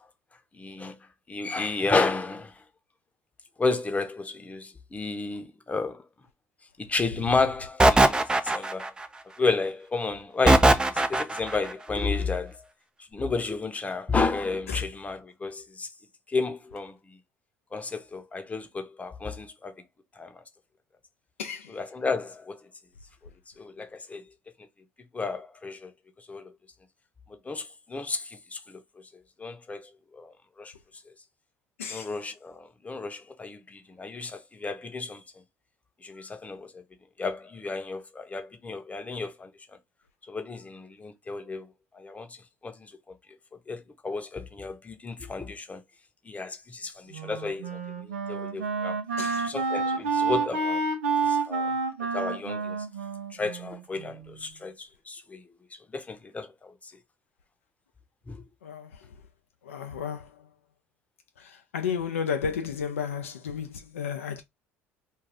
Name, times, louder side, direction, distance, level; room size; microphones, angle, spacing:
voice 1, 0.5-2.5 3.6-6.0 6.8-8.9 9.4-12.6 13.1-15.9 16.3-17.2 17.7-19.8 20.2-20.4 21.7-22.6 23.6-24.2 25.1-25.9 26.3-26.5 27.4-28.8 29.4-30.7 31.9-35.2 36.0-36.8 37.2-39.5 40.3-43.1 43.7-45.8 46.2-49.0 49.4-50.8 51.2-51.7 52.1-52.8 53.3-55.4 55.7-56.9 58.3-58.4, left 4 dB, 20° left, 0.7 m, -32 dB
Street Banger, 7.8-9.0 10.5-11.6, right 1 dB, 10° right, 0.4 m, -19 dB
voice 2, 21.4-21.7 31.8-32.1 49.2-49.4 58.6-58.9 59.7-60.3 61.7-64.4, left 7 dB, 90° left, 0.4 m, -32 dB
Wind instrument woodwind instrument, 47.1-54.3, right 4 dB, 90° right, 0.6 m, -29 dB
2.5 x 2.4 x 3.3 m
hypercardioid pair, 65°, 7 cm